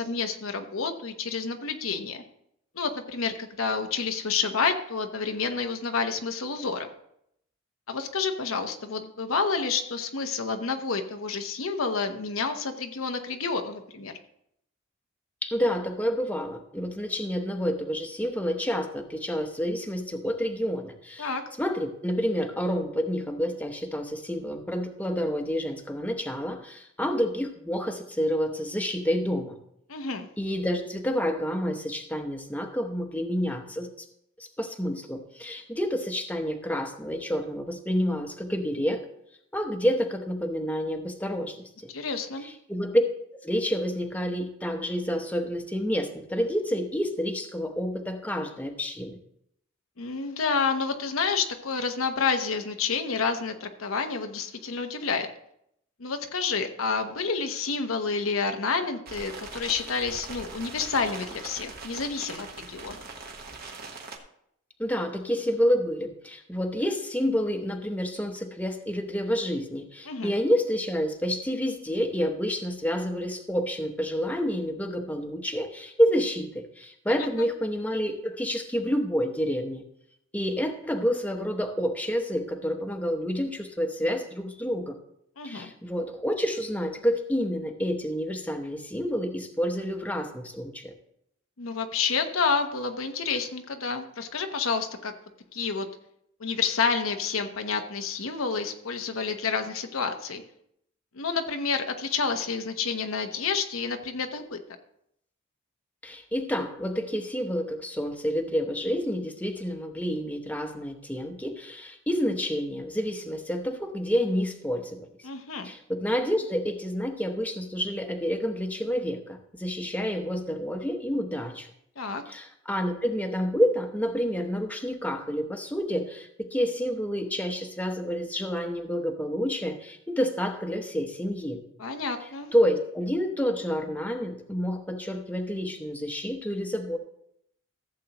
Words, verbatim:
совместную работу и через наблюдение. Ну вот, например, когда учились вышивать, то одновременно и узнавали смысл узоров. А вот скажи, пожалуйста, вот бывало ли, что смысл одного и того же символа менялся от региона к региону, например? Да, такое бывало. И вот значение одного и того же символа часто отличалось в зависимости от региона. Так. Смотри, например, ром в одних областях считался символом прод- плодородия и женского начала, а в других мог ассоциироваться с защитой дома. Мгм. И даже цветовая гамма и сочетание знаков могли меняться с- с- по смыслу. Где-то сочетание красного и черного воспринималось как оберег, а где-то как напоминание об осторожности. Интересно. И вот такие различия возникали также из-за особенностей местных традиций и исторического опыта каждой общины. М, Да, но вот ты знаешь, такое разнообразие значений, разные трактования вот действительно удивляет. Ну вот скажи, а были ли символы или орнаменты, которые считались, ну, универсальными для всех, независимо от региона? Да, такие символы были. Вот есть символы, например, солнце, крест или древо жизни. И Мгм. они встречались почти везде и обычно связывались с общими пожеланиями благополучия и защиты. Поэтому их понимали практически в любой деревне. И это был своего рода общий язык, который помогал людям чувствовать связь друг с другом. Мгм. Вот, хочешь узнать, как именно эти универсальные символы использовали в разных случаях? Ну, вообще, да, было бы интересненько, да. Расскажи, пожалуйста, как вот такие вот универсальные, всем понятные символы использовали для разных ситуаций. Ну, например, отличалось ли их значение на одежде и на предметах быта? Итак, вот такие символы, как солнце или древо жизни, действительно могли иметь разные оттенки и значения в зависимости от того, где они использовались. Угу. Вот на одежде эти знаки обычно служили оберегом для человека, защищая его здоровье и удачу. Так. А на предметах быта, например, на рушниках или посуде, такие символы чаще связывались с желанием благополучия и достатка для всей семьи. Понятно. То есть один и тот же орнамент мог подчеркивать личную защиту или заботу.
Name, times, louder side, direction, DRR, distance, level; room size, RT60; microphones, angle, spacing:
voice 1, 0.0-2.2 2.7-6.9 7.9-14.1 21.2-21.4 29.9-30.3 41.9-42.5 50.0-55.3 56.0-63.0 70.1-70.3 77.1-77.5 85.4-85.7 91.6-95.1 95.5-95.9 96.4-100.4 101.1-104.6 115.2-115.7 122.0-122.2 131.8-132.5, left 5 dB, 85° left, 6 dB, 0.9 m, -29 dB
voice 2, 15.4-29.6 30.4-33.9 34.4-39.0 39.5-41.9 42.4-43.0 43.4-49.2 64.8-79.8 80.3-85.0 85.4-90.9 106.0-115.1 115.6-121.7 122.3-131.6 132.5-137.0, equal, 5° left, 4 dB, 0.9 m, -29 dB
sound 1, 59.1-64.2, right 3 dB, 50° right, 1.3 m, -41 dB
15.0 x 7.7 x 3.0 m, 0.73 s
head